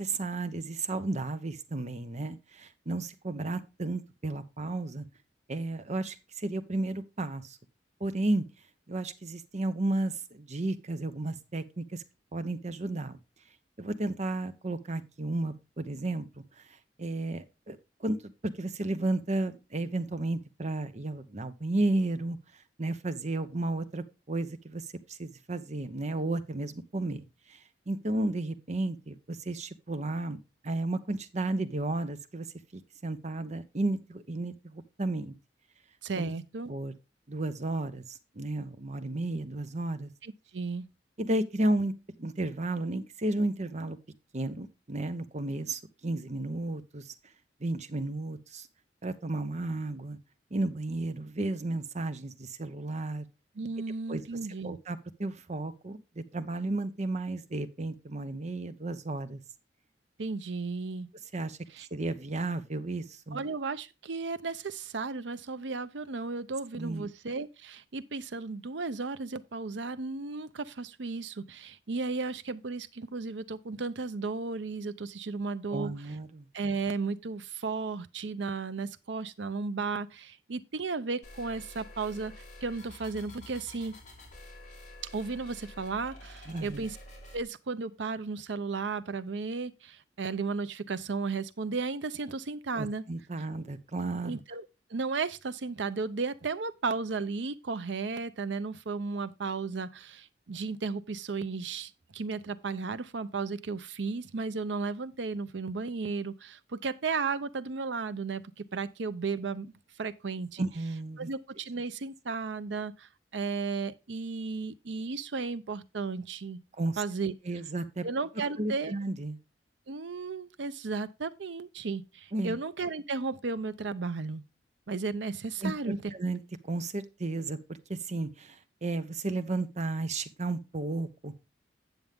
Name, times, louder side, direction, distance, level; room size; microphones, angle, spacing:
voice 1, 0.0-5.0 5.5-7.6 8.0-8.4 8.9-12.0 12.3-13.2 13.8-16.3 16.6-16.7 17.0-18.3 18.6-22.4 22.8-24.8 25.1-27.2 27.5-27.6 27.9-30.4 30.6-32.5 32.7-35.3 36.2-36.3 36.7-36.9 37.3-40.1 41.2-41.9 42.2-44.0 44.3-47.1 47.6-48.7 49.0-50.2 50.5-53.2 54.1-54.2 54.6-59.4 61.3-61.6 61.9-63.4 66.8-67.1 75.7-76.5 86.5-86.9 92.8-94.4 110.6-111.3 116.8-117.0 117.5-118.0 118.6-119.4 122.3-122.6 125.6-126.4 126.6-127.6 127.9-131.4, right 2 dB, 40° right, 0.8 m, -33 dB
voice 2, 36.0-36.7 40.2-40.9 53.6-54.8 60.2-61.1 61.7-61.9 63.3-76.1 76.5-82.3 82.6-84.0 85.0-87.0 87.3-93.0 94.2-109.7 110.0-110.6 111.2-116.6 117.0-117.3 118.0-118.9 119.9-124.4 124.9-126.0, right 4 dB, 85° right, 0.7 m, -34 dB
sound 1, 81.2-87.4, left 1 dB, 45° left, 3.2 m, -49 dB
9.2 x 7.1 x 3.5 m
head